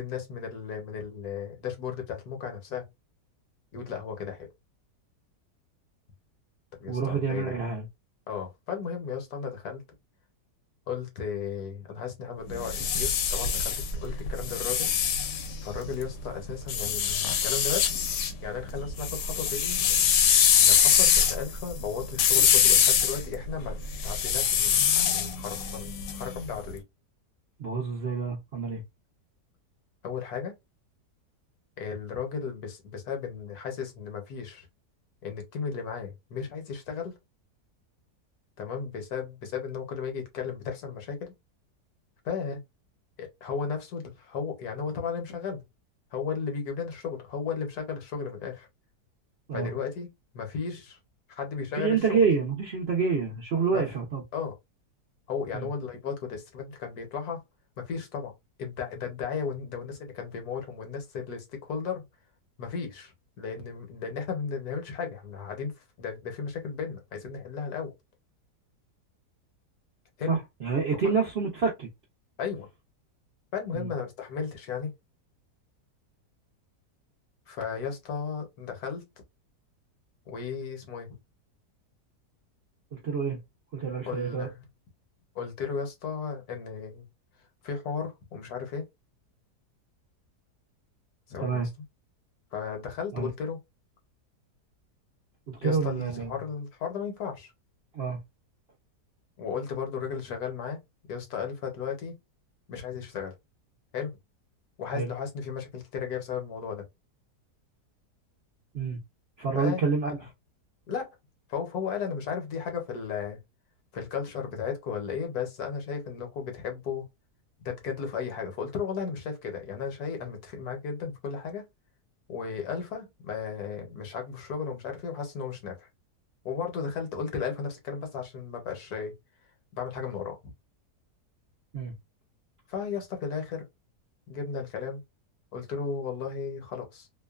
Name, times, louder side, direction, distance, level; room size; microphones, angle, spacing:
voice 1, 0.0-2.8 3.7-4.5 6.8-7.5 8.3-9.8 10.9-14.9 15.6-17.9 18.4-20.0 20.6-23.8 24.0-26.8 30.0-30.6 31.8-34.7 35.2-37.1 38.6-41.3 42.2-42.6 43.2-45.6 46.1-48.7 49.5-50.1 50.3-51.0 51.3-52.2 53.7-53.9 54.3-54.6 55.3-57.4 57.8-58.3 58.6-62.0 62.6-65.7 66.0-67.9 70.2-70.4 71.0-71.1 72.4-72.7 73.5-74.9 77.5-79.0 80.3-81.1 84.1-84.6 85.3-87.1 87.6-88.9 91.3-91.7 92.5-93.6 95.6-97.5 99.4-100.8 101.1-102.1 102.7-103.3 103.9-104.1 104.8-106.8 109.5-110.1 110.9-111.2 111.5-113.4 113.9-117.0 117.6-121.7 122.3-125.9 126.4-129.1 129.8-130.4 132.7-133.6 134.3-135.0 135.5-137.1, left 6 dB, 70° left, 1.2 m, -35 dB
voice 2, 6.9-7.9 27.6-28.8 49.5-49.7 51.7-54.2 55.5-55.7 70.3-71.9 73.7-73.9 82.9-83.4 83.7-84.5 91.4-91.7 93.1-93.3 95.5-96.3 97.9-98.2 104.9-105.1 108.7-109.0 109.4-110.2 131.7-131.9, right 5 dB, 60° right, 0.6 m, -28 dB
sound 1, 12.5-16.0 16.7-18.3 18.7-26.6, left 8 dB, 85° left, 1.2 m, -24 dB
2.8 x 2.2 x 2.3 m
omnidirectional pair, 1.8 m